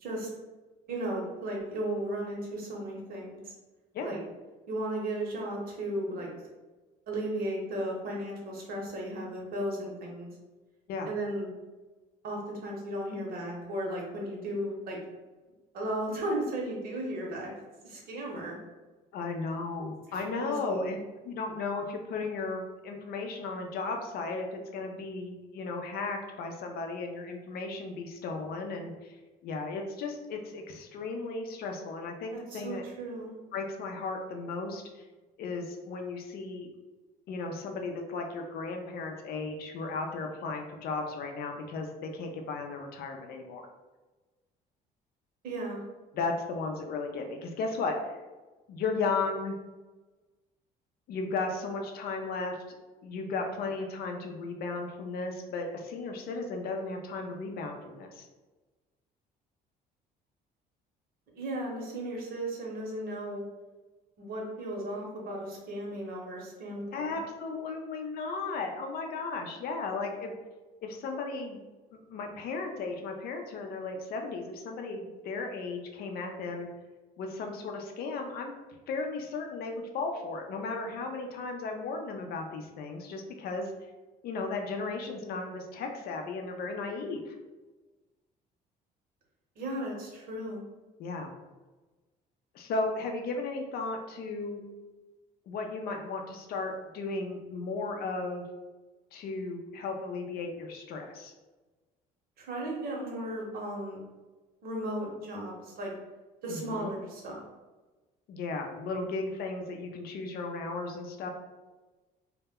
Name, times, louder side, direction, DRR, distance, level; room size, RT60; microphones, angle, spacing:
voice 1, 0.9-3.5 4.0-4.2 4.7-6.3 7.1-10.3 11.1-11.5 12.2-15.0 15.7-17.5 17.8-18.5 20.1-21.0 32.3-33.3 45.4-45.8 61.3-63.4 64.2-67.2 89.6-90.6 102.4-104.0 104.6-105.9 106.4-107.4, right 1 dB, 60° right, -1 dB, 0.8 m, -35 dB
voice 2, 19.1-21.0 21.2-29.2 29.4-32.8 33.5-35.0 35.4-36.7 37.3-43.6 46.1-48.0 48.7-49.5 51.1-52.8 53.0-58.3 66.9-70.3 70.8-71.6 72.1-76.7 77.2-78.5 78.9-83.7 84.2-87.3 91.0-91.4 92.5-94.6 95.5-98.4 99.1-101.3 106.5-106.9 108.3-111.3, left 3 dB, 65° left, 3 dB, 0.5 m, -35 dB
2.1 x 2.1 x 3.5 m, 1.2 s
cardioid pair, 110°, 17 cm